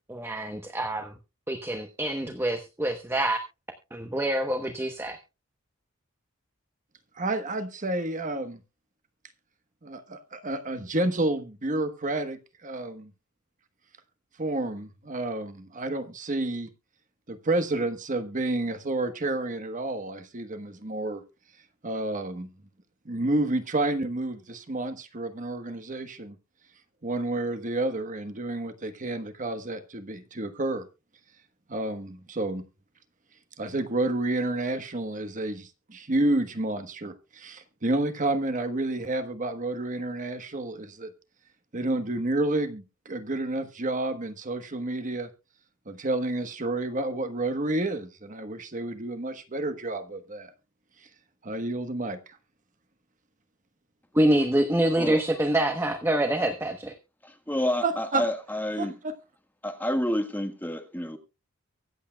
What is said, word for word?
and um, we can end with with that. Um, Blair, what would you say? I, I'd say um, a, a, a gentle bureaucratic um, form. Um, I don't see the presidents of being authoritarian at all. I see them as more um, moving, trying to move this monster of an organization one way or the other, and doing what they can to cause that to be to occur. Um, so I think Rotary International is a huge monster. The only comment I really have about Rotary International is that they don't do nearly a good enough job in social media of telling a story about what Rotary is, and I wish they would do a much better job of that. I yield the mic. We need le- new leadership in that, huh? Go right ahead, Patrick. Well, I, I, I, I, I really think that, you know,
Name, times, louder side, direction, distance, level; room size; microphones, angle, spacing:
voice 1, 0.1-1.1 1.5-3.4 3.9-5.2 54.1-56.9, right 1 dB, 10° right, 1.0 m, -26 dB
voice 2, 7.2-8.6 9.8-13.1 14.4-16.7 17.3-21.2 21.8-22.5 23.0-26.3 27.0-30.9 31.7-32.6 33.6-41.1 41.7-45.3 45.9-50.5 51.4-52.2 57.8-58.2 58.8-59.1, right 2 dB, 40° right, 1.2 m, -30 dB
voice 3, 57.2-59.0 59.6-61.2, left 1 dB, 10° left, 1.5 m, -29 dB
24.0 x 8.3 x 2.3 m
head